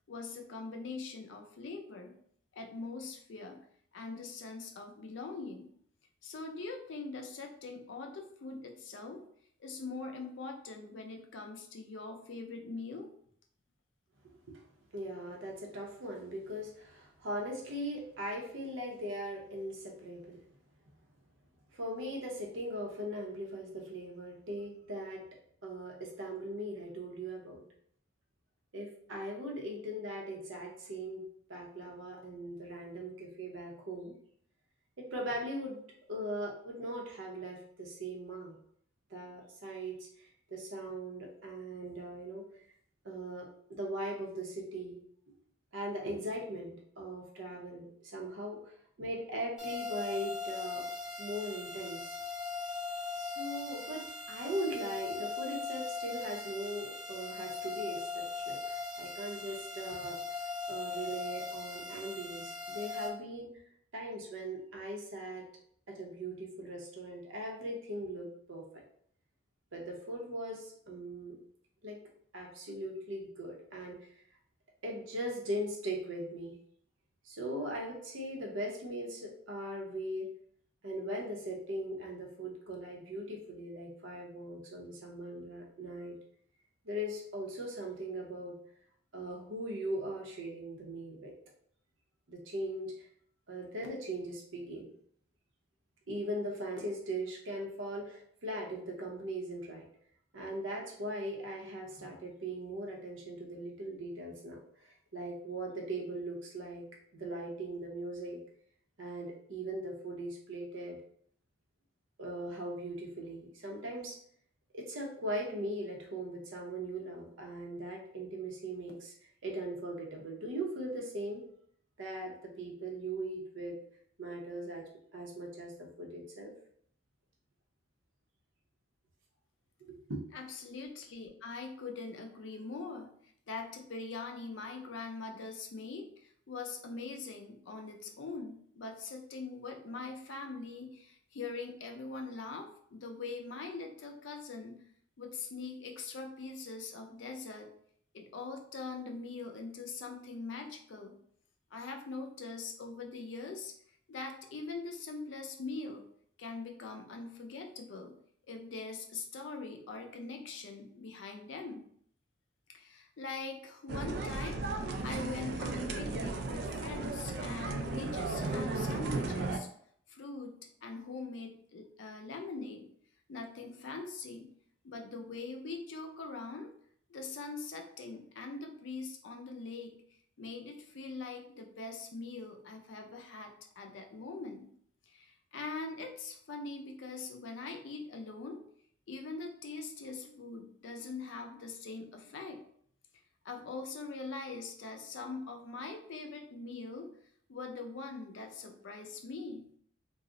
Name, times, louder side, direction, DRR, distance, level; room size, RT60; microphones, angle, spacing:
voice 1, 0.1-2.2 2.5-3.6 3.9-5.7 6.2-9.2 9.6-13.1 130.3-133.1 133.5-144.8 145.2-147.7 148.1-151.2 151.7-153.7 154.1-156.0 156.4-158.1 158.5-161.9 162.7-164.6 165.0-169.7 170.1-172.9 173.3-174.5 174.8-176.7 177.1-180.0 180.4-184.7 185.1-188.6 189.1-192.6 193.4-197.1 197.5-199.7, left 4 dB, 70° left, 4 dB, 0.4 m, -42 dB
voice 2, 14.9-20.4 21.7-25.2 25.6-27.6 28.7-34.1 35.0-38.5 39.1-42.4 43.0-45.0 45.7-50.9 51.2-52.2 53.2-60.2 60.7-63.5 63.9-65.4 65.9-68.8 69.7-71.4 71.8-72.0 72.3-74.0 74.8-76.6 77.2-80.3 80.8-86.2 86.8-88.6 89.1-91.3 92.3-93.1 93.5-94.9 96.1-99.9 100.3-106.8 107.1-108.4 109.0-111.0 112.2-114.2 114.7-119.1 119.4-121.4 122.0-123.8 124.2-126.5 129.9-130.2, right 1 dB, 80° right, 0 dB, 0.7 m, -40 dB
sound 1, 49.6-63.1, left 4 dB, 5° right, 0.7 m, -40 dB
sound 2, 163.9-169.6, right 3 dB, 55° right, 0.3 m, -35 dB
2.4 x 2.0 x 3.6 m, 0.64 s
head